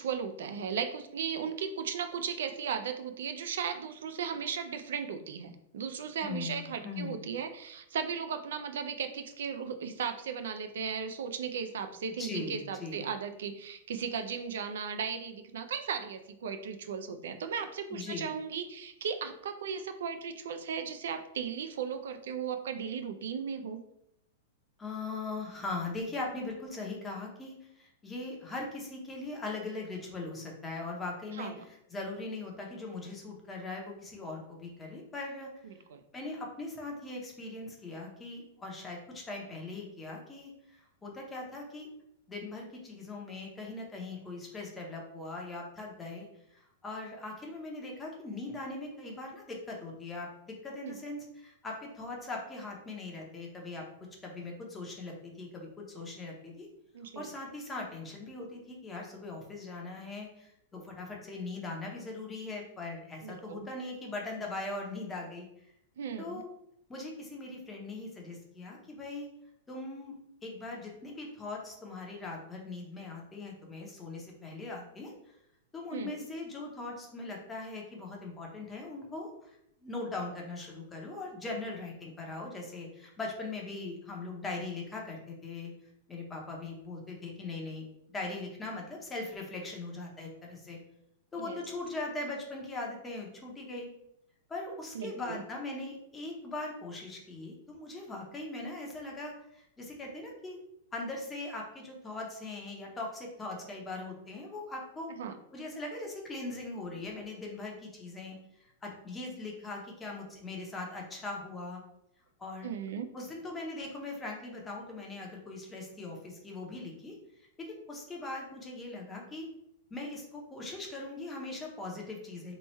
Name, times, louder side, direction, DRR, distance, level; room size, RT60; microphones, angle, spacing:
voice 1, 0.0-23.8 31.4-31.6 35.6-36.0 50.8-51.0 56.9-57.3 63.2-63.7 66.0-66.4 75.9-76.1 91.4-91.6 94.9-95.4 105.2-105.4 112.6-113.1, right 7 dB, 75° right, 8 dB, 0.4 m, -36 dB
voice 2, 6.2-7.3 12.2-13.0 17.9-18.3 24.8-35.5 36.1-41.9 42.3-53.8 54.2-56.7 57.1-65.5 66.2-66.5 66.9-69.3 69.7-70.1 70.4-75.1 75.7-79.6 79.8-85.7 86.1-90.8 91.3-93.9 94.5-100.6 100.9-105.1 105.5-108.4 108.8-111.8 112.4-112.7 113.1-117.1 117.6-119.5 119.9-122.5, left 2 dB, 10° left, -1 dB, 0.7 m, -40 dB
3.0 x 2.3 x 4.1 m, 0.78 s
supercardioid pair, 165°, 0 cm